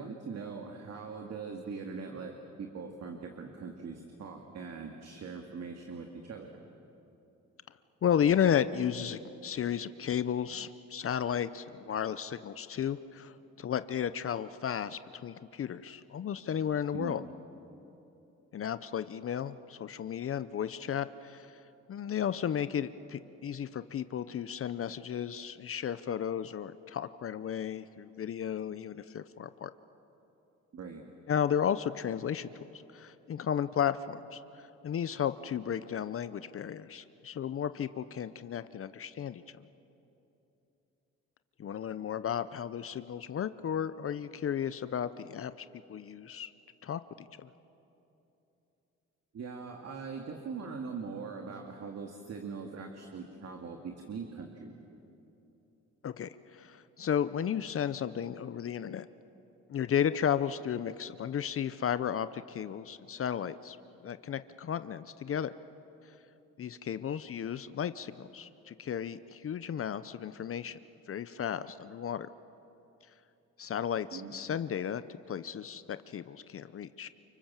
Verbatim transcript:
I want to know, how does the internet let people from different countries talk and share information with each other? Well, the internet uses a series of cables, satellites, and wireless signals too, to let data travel fast between computers, almost anywhere in the world. In apps like email, social media, and voice chat, they also make it p- easy for people to send messages, share photos, or talk right away through video, even if they're far apart. Right. Now, there are also translation tools and common platforms, and these help to break down language barriers so more people can connect and understand each other. You want to learn more about how those signals work, or are you curious about the apps people use to talk with each other? Yeah, I definitely want to know more about how those signals actually travel between countries. Okay, so when you send something over the internet, your data travels through a mix of undersea fiber optic cables and satellites that connect the continents together. These cables use light signals to carry huge amounts of information very fast underwater. Satellites Mm, send data to places that cables can't reach.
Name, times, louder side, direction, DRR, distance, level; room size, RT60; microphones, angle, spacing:
voice 1, 0.0-6.5 16.9-17.2 30.7-31.0 49.3-54.8 74.1-74.3, right 5 dB, 60° right, 2 dB, 2.4 m, -41 dB
voice 2, 8.0-17.2 18.5-21.6 21.9-29.7 31.3-32.6 32.9-39.7 41.6-46.5 46.8-47.5 56.0-59.1 59.7-63.8 64.0-65.5 66.1-66.2 66.6-70.8 71.1-72.3 73.6-77.1, left 8 dB, 45° left, 13 dB, 0.7 m, -34 dB
29.5 x 24.5 x 7.4 m, 2.9 s
cardioid pair, 90°, 30 cm